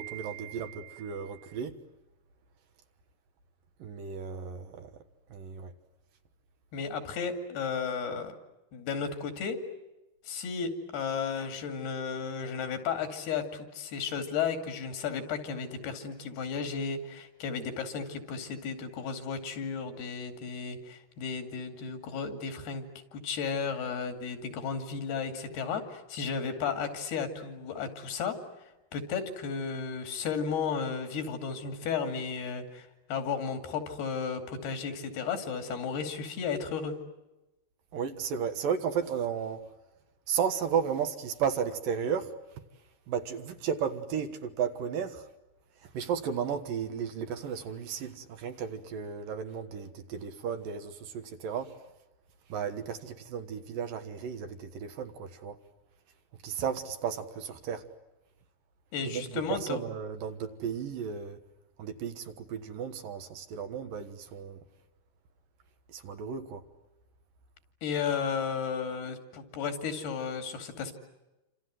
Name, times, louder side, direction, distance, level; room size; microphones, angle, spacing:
voice 1, 0.0-1.8 3.8-4.9 5.3-5.7 37.9-39.6 40.3-42.3 43.1-45.2 45.9-51.8 52.5-55.6 56.4-57.8 59.0-61.4 61.8-64.6 65.9-66.6, right 7 dB, 65° right, 2.9 m, -34 dB
voice 2, 6.7-8.3 8.7-9.6 10.2-36.9 58.9-59.8 67.8-71.0, left 6 dB, 80° left, 4.5 m, -34 dB
28.5 x 26.5 x 7.7 m
omnidirectional pair, 4.5 m